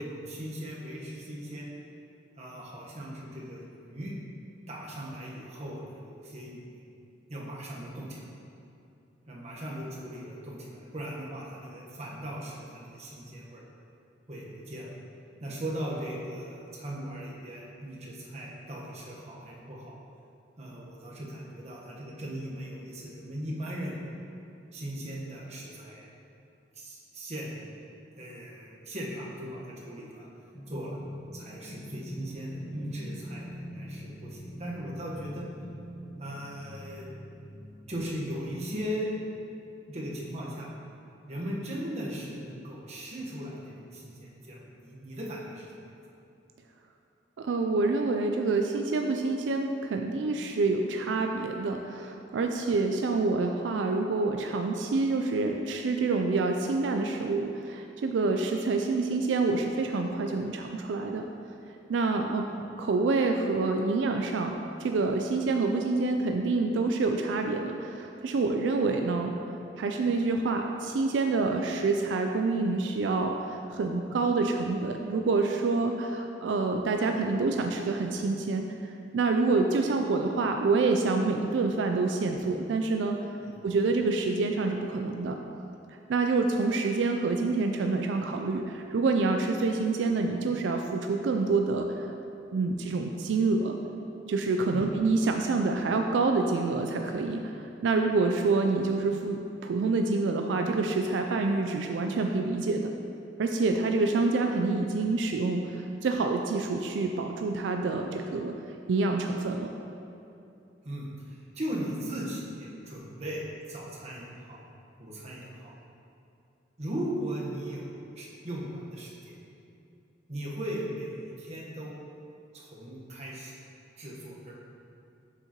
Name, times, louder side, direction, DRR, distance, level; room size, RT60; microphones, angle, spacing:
voice 1, 0.0-1.7 2.4-4.1 4.7-6.8 7.3-8.2 9.3-13.6 14.3-14.9 15.4-20.0 20.6-24.1 24.7-26.0 26.7-27.6 28.1-30.3 30.7-31.0 31.3-35.5 36.2-37.1 37.9-39.1 39.9-40.7 41.3-45.9 62.5-62.6 83.4-83.6 94.7-94.9 110.8-114.6 115.0-115.7 116.8-119.3 120.3-122.0 122.5-123.6 124.0-124.5, equal, 40° right, -4 dB, 1.1 m, -38 dB
sound 1, 30.5-38.9, equal, 25° left, 0.5 m, -43 dB
voice 2, 47.4-61.2 61.9-69.3 69.8-78.6 79.1-83.2 83.6-85.4 86.1-92.1 92.5-93.8 94.3-102.9 103.4-108.5 108.9-109.7, right 3 dB, 85° right, 4 dB, 0.4 m, -27 dB
7.3 x 6.4 x 2.9 m, 2.7 s
head